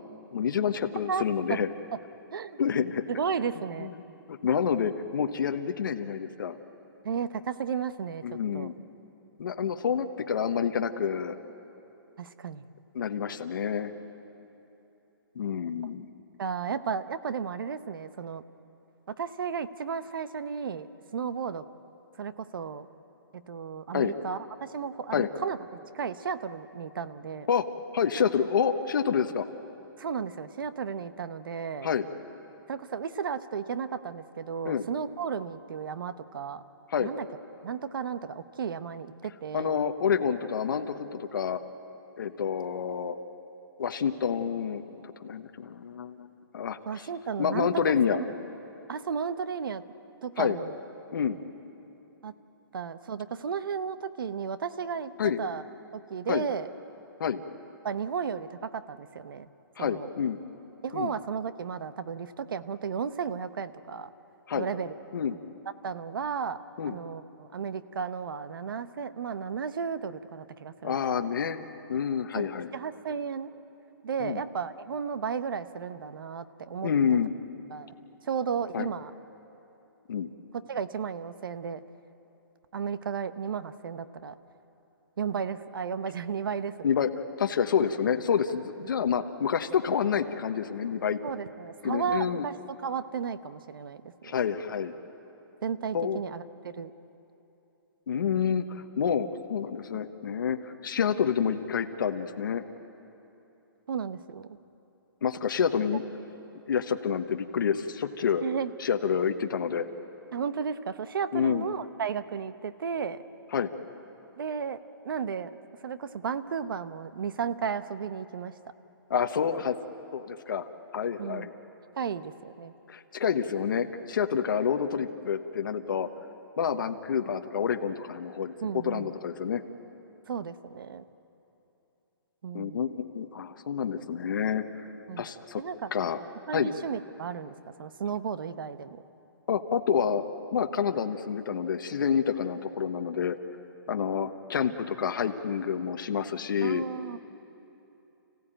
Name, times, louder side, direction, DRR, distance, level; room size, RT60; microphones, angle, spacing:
voice 1, 0.3-1.7 2.6-3.0 3.8-4.0 4.3-6.5 8.2-8.7 9.4-11.3 12.9-13.9 15.3-16.1 23.9-24.1 25.1-25.3 27.5-27.7 27.9-29.5 31.8-32.1 34.6-34.8 36.9-37.1 39.5-41.6 42.2-43.2 43.8-46.3 46.5-47.1 47.4-48.2 50.4-50.6 51.1-51.4 55.2-55.4 56.3-56.4 57.2-57.4 59.8-60.4 60.9-61.1 64.5-64.7 65.1-65.4 66.8-67.0 70.8-71.6 71.9-72.7 74.2-74.4 76.8-77.3 78.7-78.9 80.1-80.3 86.8-87.1 87.4-91.2 91.8-92.4 94.2-95.0 95.9-96.2 98.1-102.6 105.2-106.0 106.7-108.4 108.8-109.9 111.3-111.7 113.5-113.7 119.1-119.8 120.1-120.7 120.9-121.5 122.9-126.1 126.6-128.5 128.8-129.6 132.5-134.6 135.2-135.6 135.9-136.2 136.5-136.7 139.5-140.2 140.5-143.4 143.9-146.8, left 7 dB, 60° left, 6 dB, 1.1 m, -28 dB
voice 2, 3.1-3.9 7.0-8.2 8.5-8.7 12.2-12.6 16.4-18.4 19.1-20.9 21.1-21.6 22.2-22.9 23.3-25.6 25.9-27.5 30.0-31.9 32.7-36.6 37.0-37.3 37.6-39.7 46.9-48.3 48.9-49.8 50.2-50.8 52.2-52.3 52.7-55.6 55.9-56.7 57.8-59.5 59.8-60.1 60.8-64.1 64.5-64.9 65.8-71.0 72.3-73.5 74.0-76.9 77.7-77.9 78.2-79.1 80.5-81.8 82.7-84.3 85.2-86.9 91.2-94.4 95.6-96.9 103.9-104.5 108.4-108.7 110.3-113.2 114.4-114.8 115.0-118.5 121.2-121.5 122.0-122.7 128.6-129.1 130.3-131.0 132.4-132.8 135.1-135.3 135.6-135.9 136.5-139.0 146.6-147.2, right 6 dB, 65° right, 13 dB, 1.0 m, -34 dB
30.0 x 16.0 x 9.0 m, 3.0 s
hypercardioid pair, 175°, 12 cm